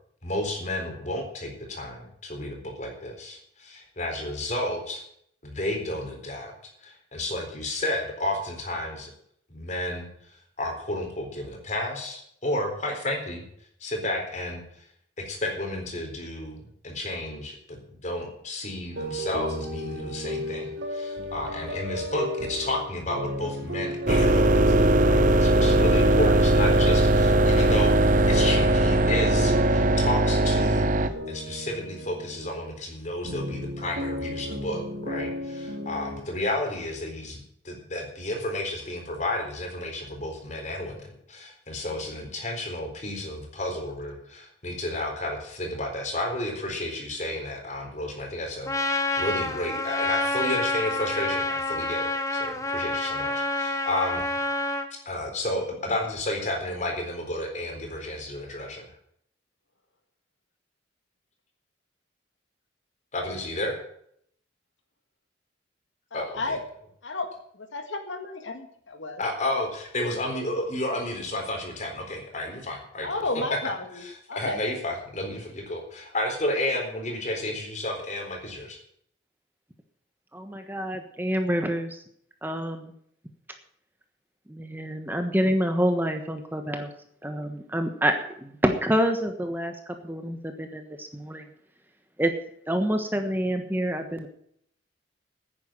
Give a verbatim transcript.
Most men won't take the time to read a book like this. And as a result, they don't adapt. And so, like you said, oftentimes men are quote unquote given a pass, or quite frankly, sit back and expect women to do and change, but don't see themselves as needing to do the same thing. Uh, and in this book, it's talking about what both men and women, so it's really important. It's not just, even though it's he is talks to and specifically focuses on women because he knows they'll be the primary readers of the book, right? Um, but the reality is that he's th- that the information that's being provided is information for both men and women. And so it's an intentional piece of the puzzle where we need to now kind of think about that. So I really appreciate you saying that, um, Rosemary. I think that's a really great, and I fully understand your frustration. I fully get it. So I appreciate you so much. Um, uh, so I'm about to say you tap in your mic, and then we'll go to A M, give her a chance to do an introduction. Doctor Lisa, you there? Uh, Oh, I okay. I don't was I tapping my mic? I didn't think I was. Uh, oh, it was unmuted. You're unmuted, so I thought you were tapping. Okay, all right, you're fine. All right, Oh, cool. my apologies. Uh, no, Okay. you're fine. No, you're, you're cool. All right, let's go to A M. We'll give you a chance to introduce yourself. A M, mic is yours. Oh my God, A M Rivers. Um, man, I'm getting my whole life on Clubhouse. Um, I'm I, because of the last couple of rooms I've been in this morning. It's almost seven a m here. I've been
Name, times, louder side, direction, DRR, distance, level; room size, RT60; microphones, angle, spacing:
voice 1, 0.2-5.0 5.4-6.5 6.8-9.1 9.5-10.1 10.6-13.4 13.8-14.6 15.3-30.9 31.3-37.4 37.6-41.0 41.3-54.2 54.9-58.8 63.1-63.7 66.1-66.6 69.2-73.2 74.0-78.8, left 1 dB, 40° left, 3 dB, 4.0 m, -32 dB
sound 1, 18.9-27.9 28.1-32.7 33.2-36.2, equal, 80° right, 3.1 m, -34 dB
sound 2, 24.1-31.1, right 1 dB, 45° right, 0.9 m, -20 dB
Trumpet, 48.7-54.9, left 2 dB, 15° left, 1.1 m, -28 dB
voice 2, 66.1-66.6 67.0-67.3 67.5-69.2 73.0-74.0 74.3-74.6, left 2 dB, 85° left, 5 dB, 1.9 m, -32 dB
voice 3, 80.3-82.0 82.4-82.9 84.5-86.9 87.2-91.5 92.2-92.3 92.7-94.3, equal, 10° right, 6 dB, 1.2 m, -27 dB
10.0 x 9.9 x 8.9 m, 0.68 s
head